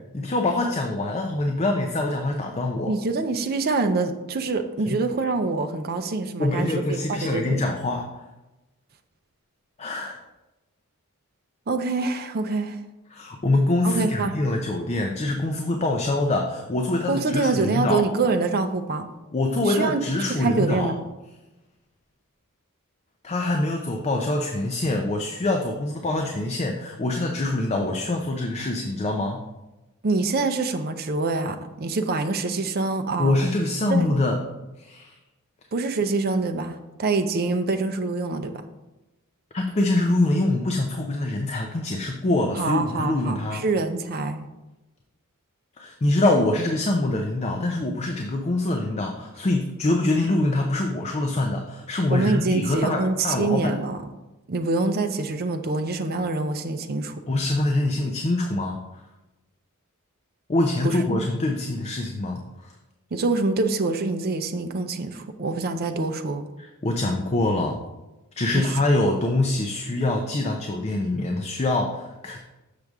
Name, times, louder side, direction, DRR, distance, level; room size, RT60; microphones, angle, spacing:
voice 1, 0.1-3.0 4.9-5.0 6.4-8.1 9.8-10.2 13.1-18.0 19.3-20.9 23.2-29.4 33.2-34.4 34.8-35.1 39.5-43.6 45.8-53.8 57.3-58.8 60.5-62.7 66.6-67.8 68.4-72.4, left 2 dB, 30° left, 3 dB, 0.5 m, -24 dB
voice 2, 2.9-7.6 11.7-12.8 13.8-14.4 17.1-19.1 19.7-20.0 20.3-21.0 30.0-33.4 33.9-34.1 35.7-38.5 42.6-44.5 52.1-54.0 54.5-57.2 60.8-61.2 63.1-66.4 68.5-68.7, right 3 dB, 45° right, 7 dB, 0.5 m, -25 dB
6.6 x 6.2 x 3.6 m, 1.0 s
head